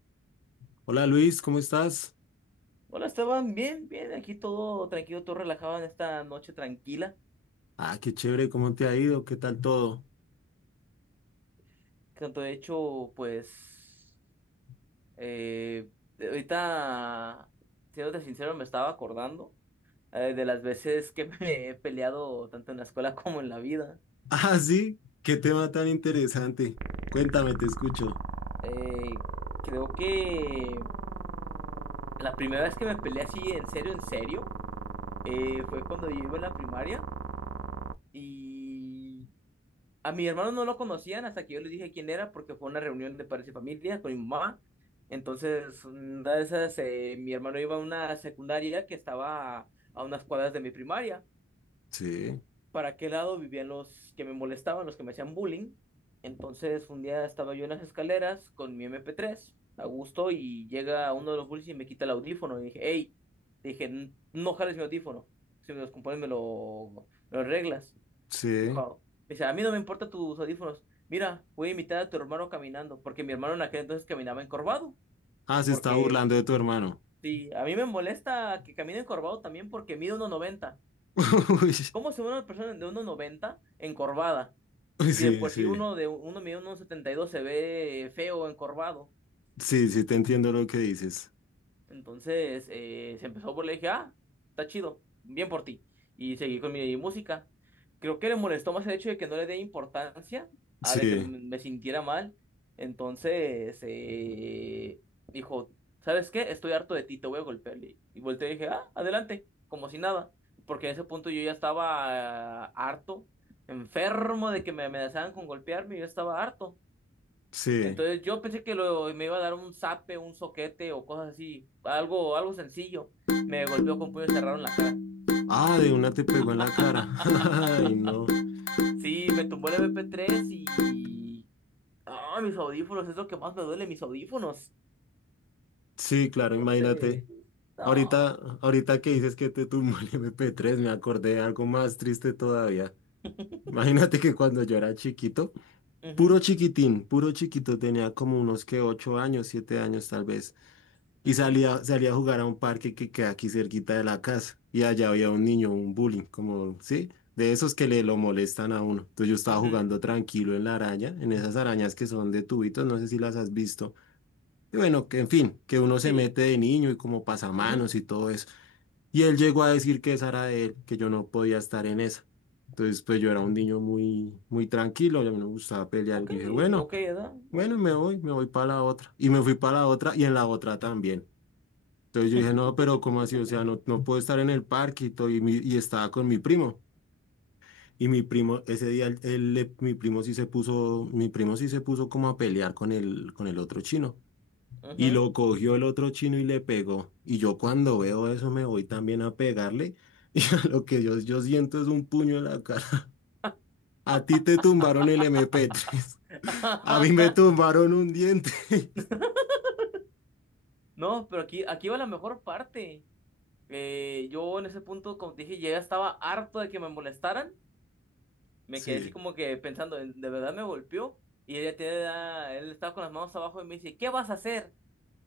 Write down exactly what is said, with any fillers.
Hola Luis, ¿cómo estás? Hola, estaban bien, bien, aquí todo tranquilo, todo relajado en esta noche tranquila. Ah, qué chévere, ¿cómo te ha ido? ¿Qué tal todo? Tanto de hecho, pues, eh, ahorita, siéndote sincero, me estaba acordando eh, de las veces que me he peleado tanto en la escuela como en la vida. Ah, sí, qué tema tan interesante. Cuéntame, te escucho. Eh, Creo que la primera vez que me peleé así en serio, en serio, eh, fue cuando yo iba en la primaria y a mi hermano no lo conocían hasta que yo les dije quién era porque fue una reunión de padres y familia con mi mamá. Entonces, una de esas, eh, mi hermano iba a una secundaria que estaba a unas cuadras de mi primaria. Sí, ¿Para qué lado vivían los que me molestaban, los que me hacían bullying? Entonces, un día estaba yo en las escaleras con mi M P tres a gusto y llega uno de los bullies y me quita el audífono. Y dije, hey, dije, "N- no jales mi audífono. Si me los compones, me lo, me lo arreglas. sí. Dijo, dice, a mí no me importa tus audífonos. Mira, voy a imitar a tu hermano caminando, porque mi hermano en aquel entonces caminaba encorvado. Ah, se está Porque burlando de tu hermano. sí, a mí me molesta que camine encorvado también porque mide uno noventa. Uy, ¿Cómo se ve una persona de uno noventa encorvada? uy, Si de sí, por sí sí. uno de uno mide uno setenta y dos se ve feo encorvado. Sí, sí, te entiendo lo que dices. Entonces eh, se empezó a burlar y dije, ah, está chido, bien por ti. Y seguí con mi música. Creo que le molestó más el hecho de que no le dé importancia a de que Sí, m- me sintiera mal. Entonces eh, dijo, ¿sabes qué? Estoy harto de ti, te voy a golpear. Y volteé y dije, ah, adelante, como si nada. Porque en ese punto yo ya estaba ah, harto, enfermo de que me amenazaban con golpearme, yo estaba harto. sí. Entonces yo pensé que lo, me iba a dar un zape, un soquete o cosas así, algo, algo sencillo. Me golpeó con puño cerrado en la cara. Ah, de una te pegó en la cara. Ay, no. Sí, me tumbó el M P tres y... Ah, mis audífonos, es lo que más me duele, mis audífonos. Sí, claro, Entonces, imagínate. no. Ahorita, ahorita que dices que te tumbó el M P tres, me acordé de algo más triste todavía. Imagínate que cuando yo era chiquito, puro Ujú, chiquitín, puro chiquito, tenía como unos que ocho años, siete años tal vez, y ujú. salía, salía a jugar a un parque que queda aquí cerquita de la casa, y allá había un niño, un bullying, como, ¿sí? De esos que le lo molestan a uno. Entonces yo estaba Ujú. jugando tranquilo en la araña, en esas arañas que son de tubitos, no sé si las has visto. Y bueno, que en fin, que uno se Sí. mete de niño y como Ujú. pasamanos y todo eso. Y él llegó a decir que esa era de él, que yo no podía estar en esa. Entonces, pues yo era un niño muy, muy tranquilo, ya me gustaba pelear. Y Ok, dije, bueno, ok, ¿verdad? bueno, me voy, me voy para la otra. Y me fui para la otra y en la otra también. Entonces yo dije, no, pero ¿cómo así? O sea, no, no puedo estar en el parque y, todo, y, mi- y estaba con mi primo. Y mi primo, ese día, él, él le- mi primo sí se puso, mi primo sí se puso como a pelear con el, con el otro chino. Y Ujú. lo cogió el otro chino y le pegó. Y yo cuando veo eso me voy también a pegarle. Y a lo que yo, yo siento es un puño en la cara. A ti te tumbaron el M P tres. A mí me tumbaron un diente. No, pero aquí, aquí va la mejor parte. Eh, yo en ese punto, como te dije, ya estaba harto de que me molestaran. Me quedé así Sí, como que pensando, ¿de verdad me golpeó? Y ella tiene, él estaba con las manos abajo y me dice, ¿qué vas a hacer?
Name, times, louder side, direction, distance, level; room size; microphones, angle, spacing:
voice 1, 0.9-2.1 7.8-10.0 24.3-25.0 25.2-26.7 27.1-28.1 51.9-52.4 68.3-68.8 75.5-77.0 81.2-81.9 85.0-85.8 89.6-91.2 100.8-101.3 117.5-118.0 125.5-128.3 131.1-131.2 136.0-137.2 137.9-142.9 143.7-145.5 146.2-150.5 151.2-157.1 157.4-163.9 164.7-168.6 169.1-172.2 172.8-176.8 177.5-181.2 182.1-186.7 188.0-194.2 194.7-199.9 200.3-203.1 204.1-206.0 206.4-208.9 218.9-219.1, left 6 dB, 70° left, 0.3 m, -26 dB
voice 2, 2.9-7.1 12.2-13.9 15.2-15.9 16.2-17.4 18.0-19.5 20.1-24.0 28.6-29.2 29.6-30.9 32.2-34.5 35.3-37.0 38.1-39.3 40.0-44.6 45.1-49.6 49.9-51.2 52.7-55.7 56.2-59.5 59.8-63.1 63.6-65.2 65.7-67.0 67.3-67.9 68.7-68.9 69.3-70.8 71.1-74.9 75.7-76.1 77.2-80.8 81.9-84.5 85.2-89.1 91.9-94.1 94.6-95.0 95.2-95.8 96.2-97.4 98.0-100.5 100.8-102.3 102.8-105.0 105.3-105.6 106.0-109.4 109.7-110.3 110.7-113.2 113.7-116.7 117.8-123.1 123.5-124.9 126.6-127.3 129.0-131.5 132.1-134.7 136.8-137.4 137.8-138.2 143.2-143.8 146.0-146.3 151.2-151.5 159.5-159.8 166.0-166.3 167.6-167.9 176.3-177.7 182.4-182.5 194.8-195.2 206.3-207.3 209.1-209.9 211.0-213.0 213.7-217.5 218.7-221.1 221.5-224.7, right 1 dB, 10° right, 0.5 m, -34 dB
sound 1, 26.8-37.9, right 5 dB, 80° right, 0.3 m, -37 dB
sound 2, 123.3-131.3, left 3 dB, 90° left, 0.7 m, -29 dB
4.2 x 2.7 x 2.4 m
head